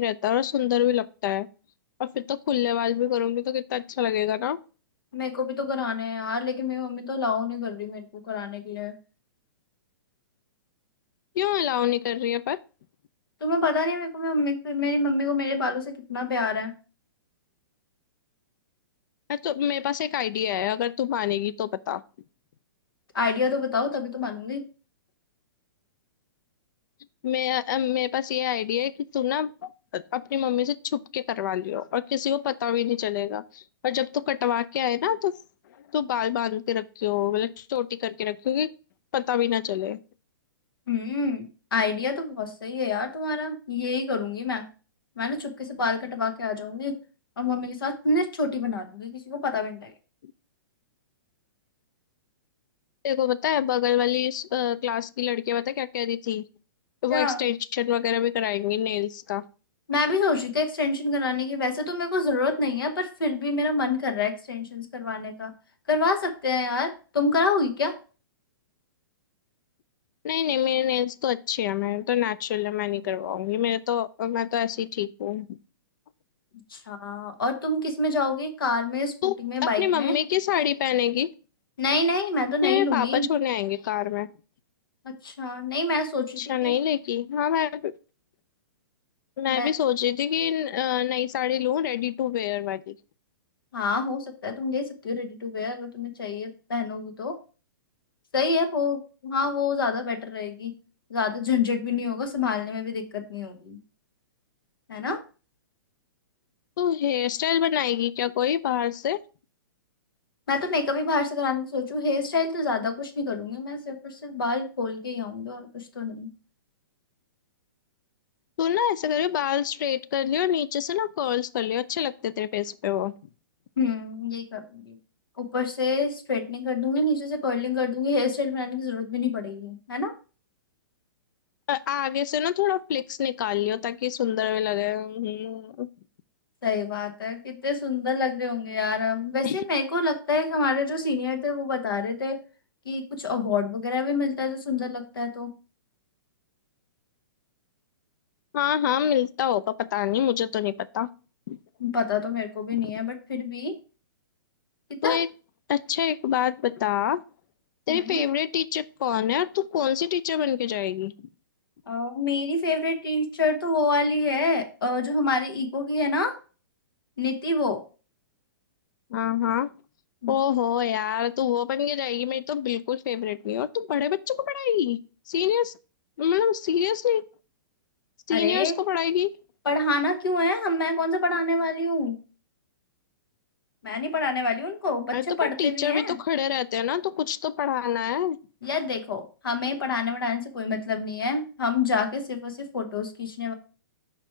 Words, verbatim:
रहता है और सुंदर भी लगता है। और फिर तो खुले बाल भी करूंगी तो कितना अच्छा लगेगा ना। मेरे को भी तो कराने हैं यार, लेकिन मेरी मम्मी तो अलाउ नहीं कर रही मेरे को कराने के लिए। क्यों अलाउ नहीं कर रही है पर? तुम्हें पता नहीं मेरे को, मेरी मम्मी मेरी मम्मी को मेरे बालों से कितना प्यार है। अरे तो मेरे पास एक आइडिया है, अगर तू मानेगी तो बता। आइडिया तो बताओ तभी तो मानूंगी। मैं मेरे पास ये आइडिया है कि तू ना अपनी मम्मी से छुप के करवा लियो और किसी को पता भी नहीं चलेगा। और जब तू कटवा के आए ना तो तू बाल बांध के रखियो, मतलब चोटी करके रखियो कि पता भी ना चले। हम्म आइडिया तो बहुत सही है यार तुम्हारा, यही करूंगी मैं। मैं ना चुपके से बाल कटवा के आ जाऊंगी और मम्मी के साथ ने छोटी बना लूंगी, किसी को पता भी नहीं लगेगा। देखो पता है बगल वाली क्लास की लड़कियां पता है क्या कह रही थी? तो वो क्या? एक्सटेंशन वगैरह भी कराएंगी नेल्स का। मैं भी सोच रही थी एक्सटेंशन कराने की, वैसे तो मेरे को जरूरत नहीं है पर फिर भी मेरा मन कर रहा है एक्सटेंशन करवाने का। करवा सकते हैं यार, तुम कराओगी क्या? नहीं नहीं, मेरे नेल्स तो अच्छे हैं, मेरे तो नेचुरल है, मैं नहीं करवाऊंगी, मेरे तो मैं तो ऐसे ही ठीक हूँ। अच्छा, और तुम किस में जाओगी, कार में, तू स्कूटी में, अपनी बाइक में? मम्मी की साड़ी पहनेगी? नहीं नहीं, मैं तो नहीं मेरे लूंगी। पापा छोड़ने आएंगे कार में। अच्छा नहीं, मैं सोच रही थी अच्छा कि नहीं लेगी, हाँ मैं मैं भी मैं सोच रही थी कि अ, नई साड़ी लूं रेडी टू वेयर वाली। हाँ हो सकता है, तुम ले सकती हो रेडी टू वेयर अगर तुम्हें चाहिए पहनोगी तो। सही है वो। हाँ वो ज्यादा बेटर रहेगी, ज्यादा झंझट भी नहीं होगा, संभालने में भी दिक्कत नहीं होगी, है ना? तो हेयर स्टाइल बनाएगी क्या कोई बाहर से? मैं तो मेकअप ही बाहर से कराने की सोचू, हेयर स्टाइल तो ज्यादा कुछ नहीं करूंगी, मैं सिर्फ और सिर्फ बाल खोल के ही आऊंगी और कुछ तो नहीं। तू ना ऐसे करियो, बाल स्ट्रेट कर लियो, नीचे से ना कर्ल्स कर लियो, अच्छे लगते तेरे फेस पे वो। हम्म यही करूंगी। ऊपर से स्ट्रेटनिंग कर दूंगी, नीचे से कर्लिंग कर दूंगी, हेयर स्टाइल बनाने की जरूरत भी नहीं पड़ेगी, है ना? अ, आगे से ना थोड़ा फ्लिक्स निकाल लियो ताकि सुंदर भी लगे। हम्म। सही बात है, कितने सुंदर लग रहे होंगे यार हम। वैसे मेरे को लगता है कि हमारे जो सीनियर थे वो बता रहे थे कि कुछ अवार्ड वगैरह भी मिलता है जो सुंदर लगता है तो। हाँ हाँ मिलता होगा, पता नहीं, मुझे तो नहीं पता। पता तो मेरे को भी नहीं है बट फिर भी तो कितना। एक अच्छा एक बात बता, तेरी हम्म, फेवरेट टीचर कौन है और तू कौन सी टीचर बन के जाएगी? अ, मेरी फेवरेट टीचर तो वो वाली है, अ, जो हमारे इको की है ना, नीति वो। हाँ हाँ। ओहो यार, तू वो बन के जाएगी, मेरी तो बिल्कुल फेवरेट नहीं है, और तू बड़े बच्चों को पढ़ाएगी? सीनियर्स, मतलब सीरियसली अरे सीनियर्स को पढ़ाएगी? पढ़ाना क्यों है, हम मैं कौन सा पढ़ाने वाली हूँ? मैं नहीं पढ़ाने वाली हूँ उनको, अरे बच्चे तो पर पढ़ते भी टीचर भी तो हैं। खड़े रहते हैं ना, तो कुछ तो पढ़ाना है। यार देखो, हमें पढ़ाने वढ़ाने से कोई मतलब नहीं है, हम जाके सिर्फ और सिर्फ फोटोज खींचने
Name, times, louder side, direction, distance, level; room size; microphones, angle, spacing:
voice 1, 0.0-1.5 2.0-4.6 11.4-12.6 19.3-22.0 27.2-35.3 35.9-38.7 39.1-40.0 53.0-56.4 57.0-59.4 70.2-75.6 79.2-79.3 79.8-81.3 82.6-84.3 86.4-87.9 89.4-93.0 106.8-109.2 118.6-123.1 131.7-135.9 139.4-139.6 148.5-151.1 151.5-151.6 152.8-152.9 155.0-155.3 155.7-157.2 157.9-161.1 169.1-169.7 170.3-175.0 175.3-175.7 176.2-177.2 178.3-179.3 185.1-188.4, left 10 dB, 55° left, 0.4 m, -26 dB
voice 2, 5.1-8.9 13.4-16.7 23.1-24.6 40.9-44.6 45.2-47.0 47.4-49.9 57.1-57.4 59.9-65.5 65.9-68.0 76.7-80.2 81.8-83.3 85.2-86.7 89.5-89.7 93.7-97.4 98.3-100.7 101.1-103.8 104.9-105.2 110.5-116.3 123.8-125.0 125.4-130.1 136.6-142.4 142.8-145.5 151.8-153.7 155.0-155.2 157.9-158.2 161.9-166.4 167.2-167.8 170.2-170.4 178.3-178.8 179.6-182.2 183.8-186.2 188.6-193.5, left 3 dB, 75° left, 1.2 m, -27 dB
5.1 x 4.1 x 4.5 m
hypercardioid pair, 120°, 12 cm